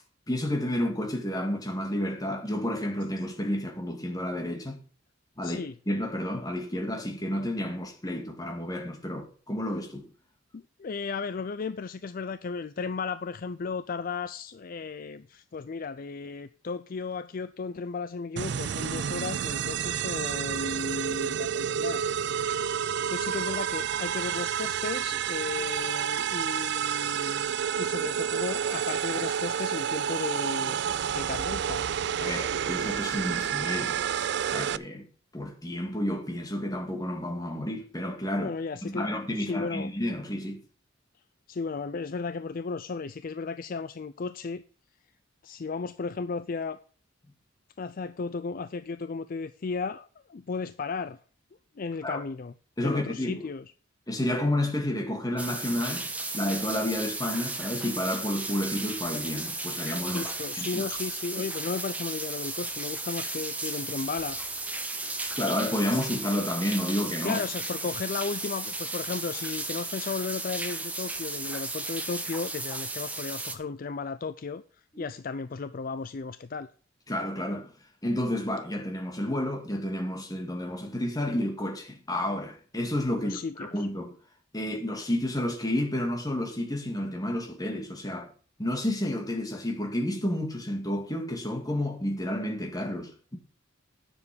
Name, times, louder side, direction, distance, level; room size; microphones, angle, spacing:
voice 1, 0.3-4.8 5.4-10.1 32.2-34.0 34.4-35.1 35.3-38.5 38.8-40.6 52.0-52.2 52.8-53.5 54.1-56.1 56.3-60.3 60.6-60.9 65.4-67.4 74.9-75.1 77.1-77.7 78.0-84.1 84.5-88.3 88.6-93.4, left 1 dB, 20° left, 2.0 m, -30 dB
voice 2, 5.4-5.7 10.5-22.1 23.1-31.9 38.4-39.1 39.3-39.9 41.5-44.6 45.4-46.8 47.8-51.2 51.8-52.5 52.8-53.6 60.1-64.4 65.9-66.0 67.2-74.6 75.0-76.7 83.2-83.9, left 4 dB, 45° left, 0.4 m, -35 dB
sound 1, 18.4-34.8, right 8 dB, 55° right, 0.4 m, -29 dB
sound 2, 55.4-73.6, right 2 dB, 5° right, 1.1 m, -35 dB
9.7 x 7.2 x 5.1 m
head